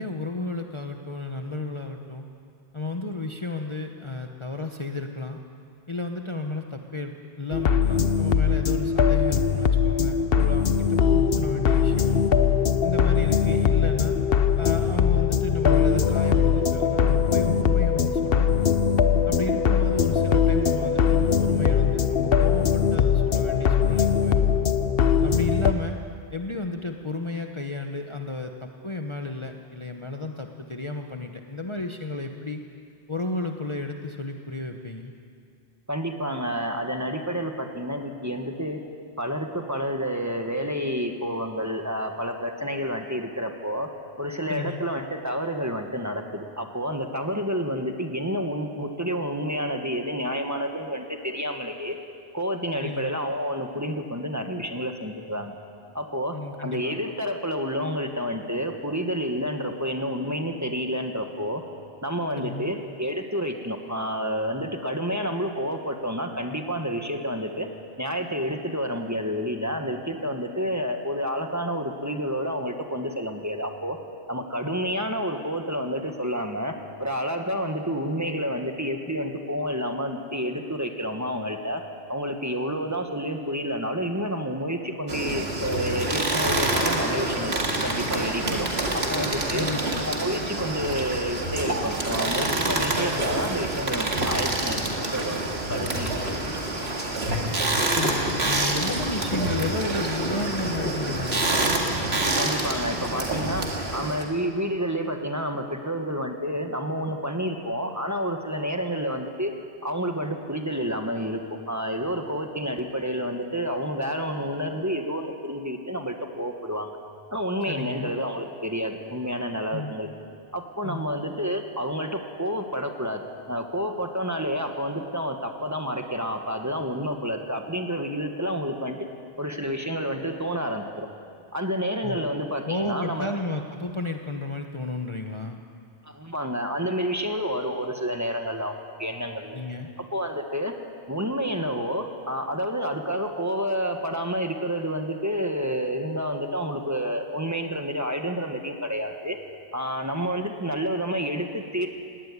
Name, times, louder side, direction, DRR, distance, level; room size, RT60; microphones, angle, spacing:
voice 1, 0.0-2.3 2.7-5.4 5.9-12.3 12.8-14.2 14.6-18.7 19.3-24.5 25.2-26.0 26.3-32.6 33.1-35.1 44.5-44.9 52.8-53.1 56.3-56.9 62.3-62.7 89.5-90.0 97.9-101.5 117.7-118.1 119.7-120.0 120.8-121.1 132.0-132.2 132.7-135.6 139.5-139.9, left 3 dB, 30° left, 4 dB, 1.0 m, -32 dB
Eleonor's will. - Electronic track music, 7.5-25.7, left 7 dB, 65° left, 1.0 m, -21 dB
voice 2, 35.9-38.8 39.2-43.9 44.2-52.0 52.3-55.5 55.9-56.4 56.6-61.6 62.0-67.7 68.0-74.0 74.3-81.8 82.1-88.7 88.9-89.7 90.0-96.3 102.1-103.6 103.9-109.5 109.8-111.4 111.7-117.0 117.3-120.1 120.5-123.2 123.5-129.0 129.4-131.1 131.5-133.3 136.0-139.6 140.1-140.7 141.1-149.4 149.7-151.9, equal, 15° right, 4 dB, 1.5 m, -29 dB
sound 1, 85.1-104.2, right 2 dB, 70° right, 2.6 m, -27 dB
18.0 x 18.0 x 9.8 m, 2.4 s
omnidirectional pair, 1.1 m